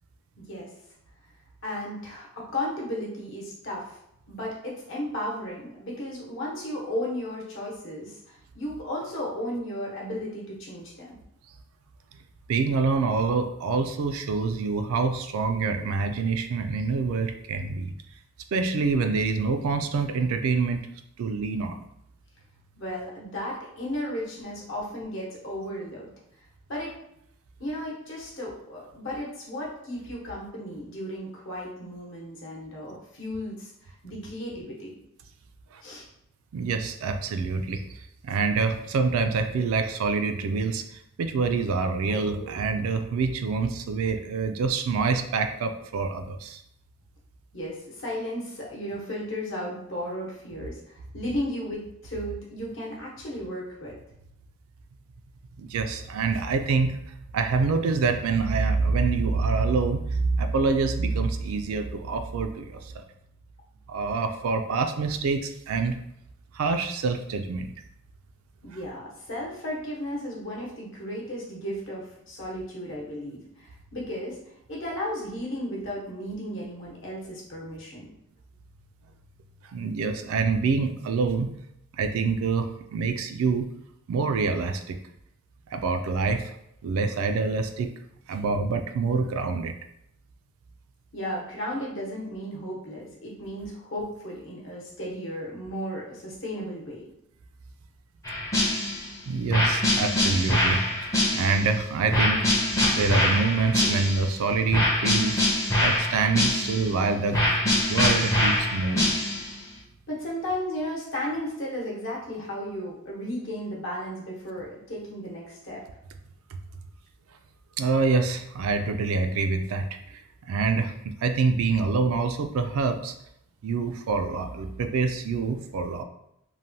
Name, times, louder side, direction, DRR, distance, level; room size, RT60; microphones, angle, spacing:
voice 1, 0.4-0.7 1.6-4.0 4.3-11.2 22.7-26.1 26.7-26.9 27.6-35.0 35.8-36.1 47.5-54.0 68.6-74.4 74.7-78.1 91.1-97.1 110.1-115.8, left 1 dB, 60° left, -4 dB, 0.9 m, -34 dB
voice 2, 12.5-17.9 18.5-20.9 21.2-21.8 35.7-35.8 36.5-38.0 38.2-46.6 55.6-57.0 57.3-63.0 63.9-66.0 66.5-67.7 79.7-81.5 82.0-83.7 84.1-85.0 85.7-86.5 86.8-87.9 88.3-89.7 99.3-100.8 101.3-102.5 103.0-105.4 105.8-107.4 107.9-109.2 117.8-120.2 120.5-123.1 123.6-126.0, right 4 dB, 75° right, 7 dB, 0.3 m, -26 dB
sound 1, 98.2-99.1 99.5-101.7 102.1-104.3 104.7-106.9 107.3-109.5, left 1 dB, 15° left, 0.5 m, -24 dB
3.2 x 2.1 x 2.7 m, 0.77 s
head